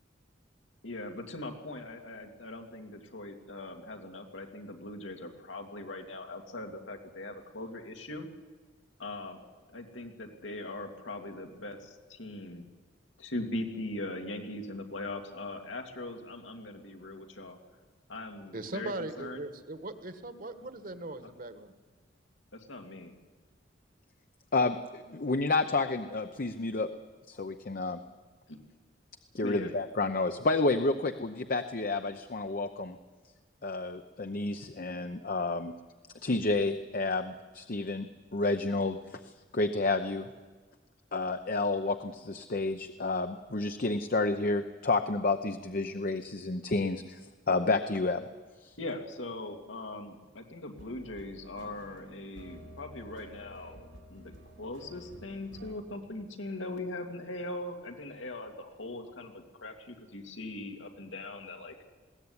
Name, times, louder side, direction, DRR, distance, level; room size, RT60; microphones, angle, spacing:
voice 1, 0.8-8.3 9.0-9.4 9.7-12.7 13.2-17.6 18.1-19.4 22.5-23.1 28.5-28.6 29.4-29.7 48.8-54.3 54.6-61.8, left 2 dB, 85° left, 4 dB, 2.6 m, -40 dB
voice 2, 18.5-21.7, right 2 dB, 45° right, 11 dB, 1.5 m, -39 dB
voice 3, 24.5-26.9 27.3-28.0 29.3-33.0 33.6-35.7 36.2-39.2 39.5-40.3 41.1-47.2 47.5-48.2 48.6-48.8, left 3 dB, 50° left, 8 dB, 0.8 m, -30 dB
sound 1, 50.8-55.8, equal, 85° right, 4.3 m, -51 dB
21.0 x 16.5 x 9.8 m, 1.4 s
head